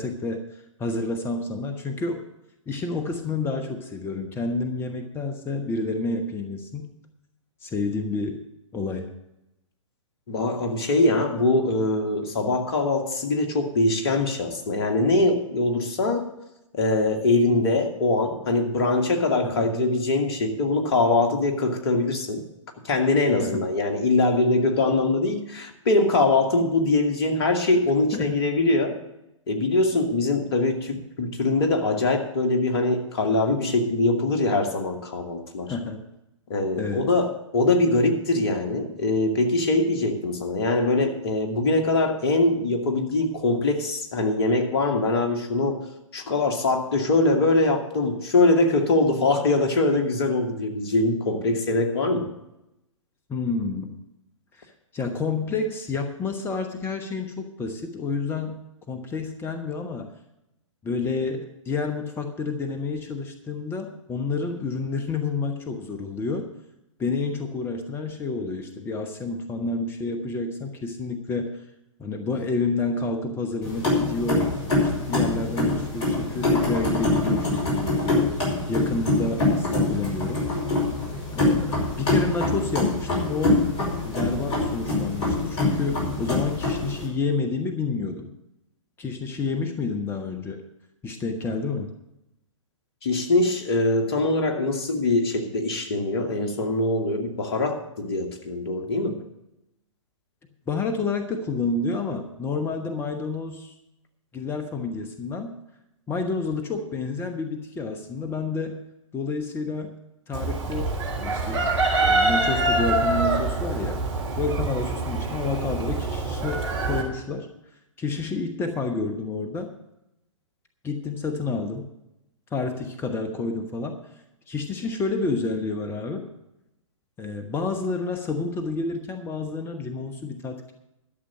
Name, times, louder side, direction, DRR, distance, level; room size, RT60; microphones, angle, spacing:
voice 1, 0.0-2.2 2.7-6.9 7.6-8.4 8.7-9.1 19.4-19.7 23.4-23.6 28.1-28.4 35.7-36.0 36.8-37.1 53.3-54.0 54.6-54.7 54.9-58.6 58.9-60.1 60.8-66.5 67.0-71.6 72.0-74.5 74.8-78.3 78.7-80.4 81.3-83.6 84.1-88.3 89.0-90.6 91.0-91.9 100.7-103.7 104.3-105.5 106.1-108.8 109.1-109.9 110.3-111.7 112.0-114.0 114.3-117.5 118.0-119.7 120.8-121.9 122.5-124.0 124.5-126.3 127.2-130.7, left 3 dB, 15° left, 6 dB, 1.0 m, -29 dB
voice 2, 10.3-16.3 16.7-22.4 22.8-29.0 29.5-35.7 36.5-45.8 46.1-52.3 93.0-99.2, left 2 dB, 50° left, 4 dB, 2.0 m, -23 dB
sound 1, 73.6-87.1, left 2 dB, 30° left, 5.2 m, -24 dB
Chicken rooster, 110.3-117.0, right 2 dB, 55° right, 3.7 m, -25 dB
12.0 x 6.8 x 7.5 m, 0.89 s
figure-of-eight pair, 115°, 17 cm